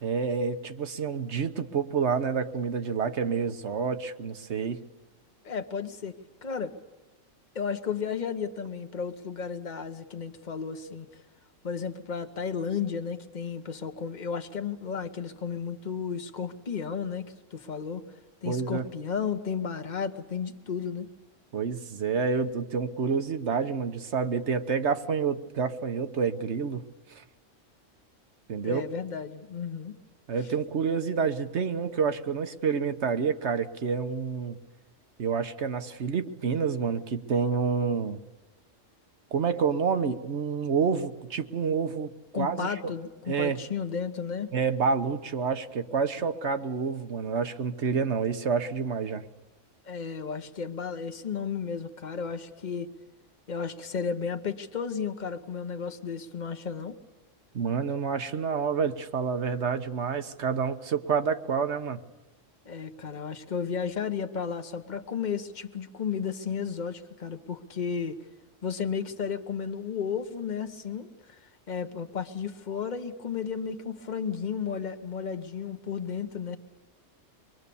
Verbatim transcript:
É tipo assim, um dito popular, né, da comida de lá, que é meio exótico, não sei. É, pode ser. Cara, eu acho que eu viajaria também para outros lugares da Ásia, que nem tu falou assim. Por exemplo, para Tailândia, né, que tem o pessoal come, eu acho que é lá que eles comem muito escorpião, né, que tu falou. Tem Pois é, escorpião, tem barata, tem de tudo, né? pois é, eu, eu tenho curiosidade, mano, de saber. Tem até gafanhoto, gafanhoto é grilo, É entendeu? verdade. Uhum. Aí eu tenho curiosidade. Tem um que eu acho que eu não experimentaria, cara, que é um. Eu acho que é nas Filipinas, mano, que tem um. Como é que é o nome? Um ovo, tipo um ovo Um quase. cho- pato com É, patinho dentro, né? é balute, eu acho que é quase chocado o ovo, mano. Eu acho que eu não teria, não. Esse eu acho demais já. É, eu acho que é ba- esse nome mesmo, cara. Eu acho que eu acho que seria bem apetitosinho, cara, comer um negócio desse, tu não acha não? Mano, eu não acho, não, velho, te falar a verdade, mas cada um com seu cada qual, né, mano? É, cara, eu acho que eu viajaria pra lá só pra comer esse tipo de comida assim exótica, cara, porque você meio que estaria comendo o ovo, né, assim, é, a parte de fora e comeria meio que um franguinho molha- molhadinho por dentro, né?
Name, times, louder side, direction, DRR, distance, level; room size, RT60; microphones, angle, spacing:
voice 1, 0.0-4.8 18.4-18.8 21.5-26.8 27.1-27.2 28.5-28.8 30.3-34.6 35.2-38.2 39.3-42.9 43.3-43.6 44.5-49.2 57.5-62.0, right 6 dB, 65° right, 9 dB, 1.3 m, -28 dB
voice 2, 5.4-6.8 7.5-11.1 11.6-18.0 18.4-21.1 28.6-29.9 42.3-44.5 49.9-52.9 53.5-57.0 62.6-68.2 68.6-71.4 71.7-76.6, left 6 dB, 35° left, 7 dB, 1.2 m, -33 dB
24.5 x 21.5 x 7.0 m, 1.1 s
omnidirectional pair, 1.3 m